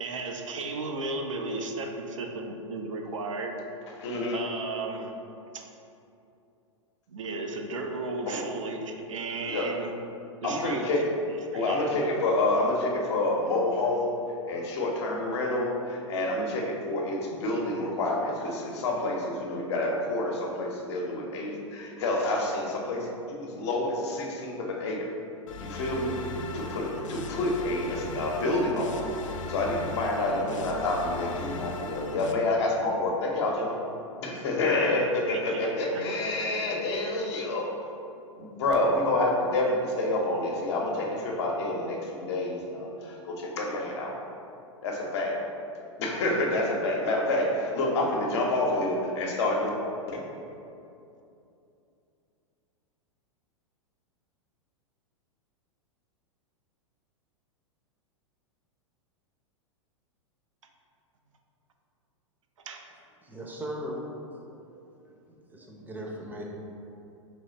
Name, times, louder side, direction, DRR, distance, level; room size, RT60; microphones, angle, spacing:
voice 1, 0.0-3.5 4.3-5.1 5.5-5.7 7.1-9.9 10.4-10.9 11.5-11.9 35.3-36.6 62.7-62.8, right 3 dB, 75° right, 3 dB, 0.5 m, -35 dB
voice 2, 4.0-4.4 8.3-8.4 9.5-9.7 10.4-11.0 11.5-14.1 14.5-25.0 25.6-26.1 26.5-29.0 29.5-33.8 34.2-37.6 38.4-44.1 44.8-45.3 46.0-49.7, left 2 dB, 60° left, -1 dB, 0.8 m, -28 dB
sound 1, 25.5-32.3, left 3 dB, 75° left, 0.4 m, -37 dB
voice 3, 63.2-64.1 64.4-64.8 65.3-66.4, equal, 10° right, -2 dB, 0.6 m, -39 dB
3.4 x 3.1 x 4.0 m, 2.7 s
figure-of-eight pair, 100°, 17 cm